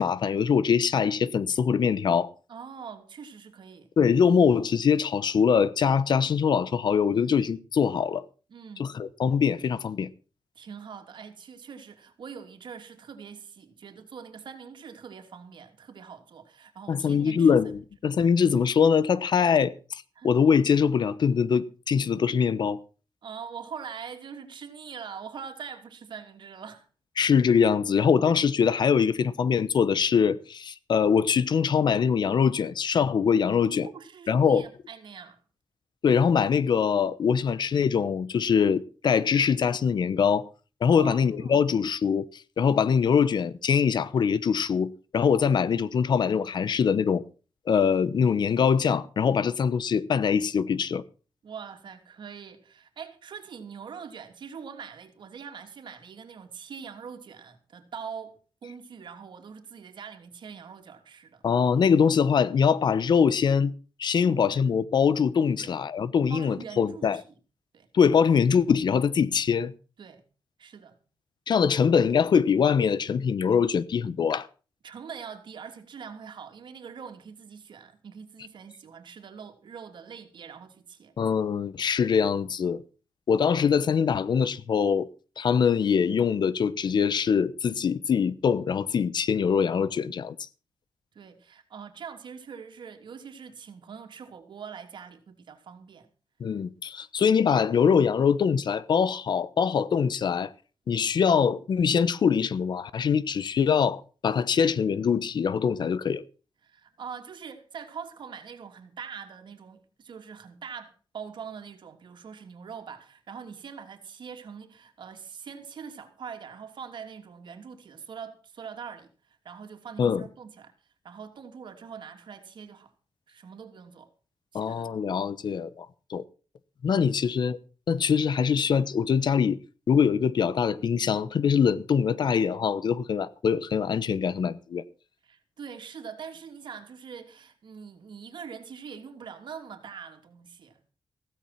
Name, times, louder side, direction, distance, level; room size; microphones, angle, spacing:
voice 1, 0.0-2.3 4.0-8.2 8.8-10.1 16.9-22.8 27.2-33.9 34.3-34.6 36.0-40.5 40.8-47.2 47.7-51.0 61.4-63.7 64.0-67.2 67.9-69.7 71.5-74.5 81.2-82.8 83.3-85.1 85.4-90.4 96.4-100.5 100.9-106.2 120.0-120.2 124.5-126.2 126.8-127.6 127.9-129.6 129.9-134.8, left 6 dB, 65° left, 1.0 m, -23 dB
voice 2, 2.5-3.9 7.2-7.4 8.5-8.8 10.5-17.6 19.5-19.6 20.1-20.3 23.2-26.9 33.8-35.4 40.9-41.7 51.4-61.4 64.2-64.6 65.6-65.7 66.3-67.2 67.7-67.9 70.0-70.2 70.6-71.0 74.8-81.1 91.1-96.1 106.6-120.7 121.0-122.9 123.3-124.1 124.5-124.9 126.9-127.1 135.2-140.8, right 6 dB, 70° right, 3.1 m, -43 dB
16.0 x 14.0 x 4.3 m
wide cardioid pair, 120°, 8 cm